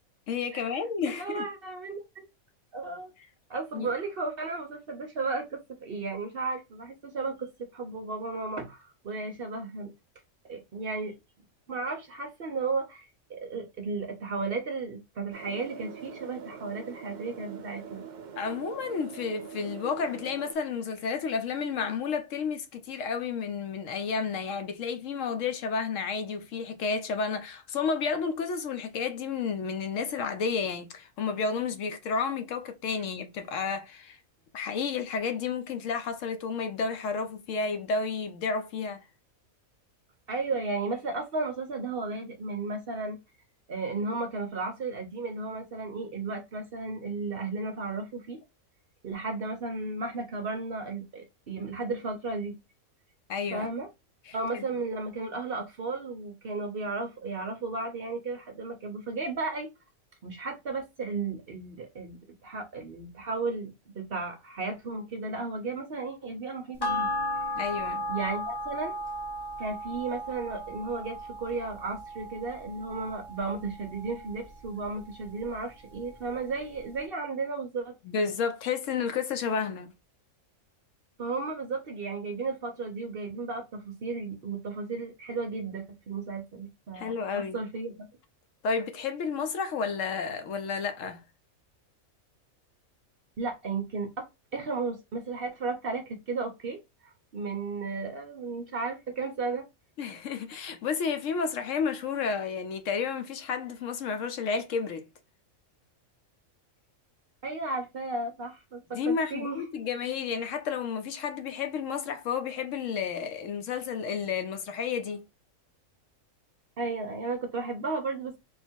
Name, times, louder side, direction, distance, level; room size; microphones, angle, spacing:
voice 1, 0.3-1.5 3.7-3.9 18.4-34.2 34.5-39.0 53.3-53.7 54.3-54.6 67.5-68.1 78.1-79.9 86.9-87.6 88.6-91.2 100.0-105.1 108.9-115.2, left 5 dB, 70° left, 0.9 m, -31 dB
voice 2, 1.1-2.2 2.7-3.1 3.5-9.9 10.5-11.1 11.7-18.0 40.3-43.2 43.7-48.4 49.0-52.6 53.5-53.9 54.3-59.7 60.2-67.1 68.1-69.0 69.6-77.9 81.2-87.9 93.4-94.3 94.5-96.8 97.3-99.7 107.4-109.6 116.8-118.4, right 3 dB, 55° right, 0.7 m, -34 dB
sound 1, 15.3-20.5, right 7 dB, 80° right, 0.4 m, -44 dB
sound 2, 66.8-75.6 75.9-76.0, equal, 30° left, 0.4 m, -36 dB
3.5 x 2.3 x 4.4 m
omnidirectional pair, 1.5 m